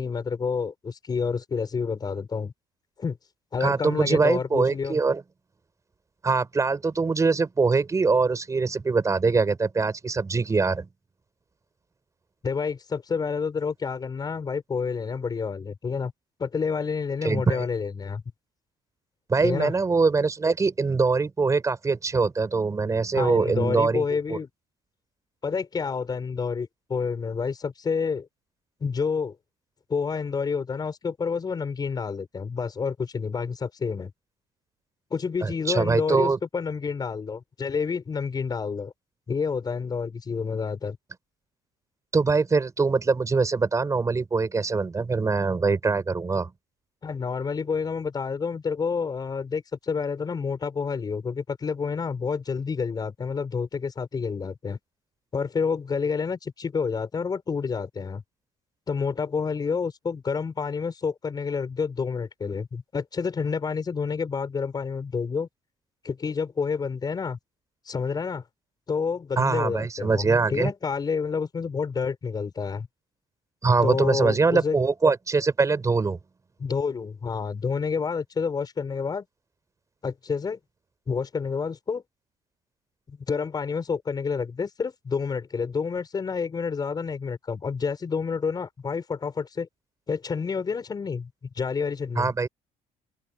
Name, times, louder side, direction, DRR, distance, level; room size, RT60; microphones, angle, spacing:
voice 1, 0.0-2.5 3.0-3.2 3.5-5.0 12.4-16.1 16.4-18.2 19.4-19.7 23.1-24.5 25.4-28.3 28.8-29.4 29.9-34.1 35.1-38.9 39.3-41.0 47.0-54.8 55.3-58.2 58.9-65.5 66.0-67.4 67.9-68.4 68.9-72.9 73.8-74.8 76.6-79.2 80.0-80.6 81.1-82.0 83.1-89.7 90.1-91.3 91.5-92.3, left 5 dB, 30° left, 6.0 m, -29 dB
voice 2, 3.6-5.2 6.2-10.9 17.2-17.7 19.3-24.4 35.4-36.4 42.1-46.5 69.4-70.7 73.6-76.2 92.2-92.5, right 4 dB, 25° right, 5.6 m, -23 dB
open air
cardioid pair, 115°, 14 cm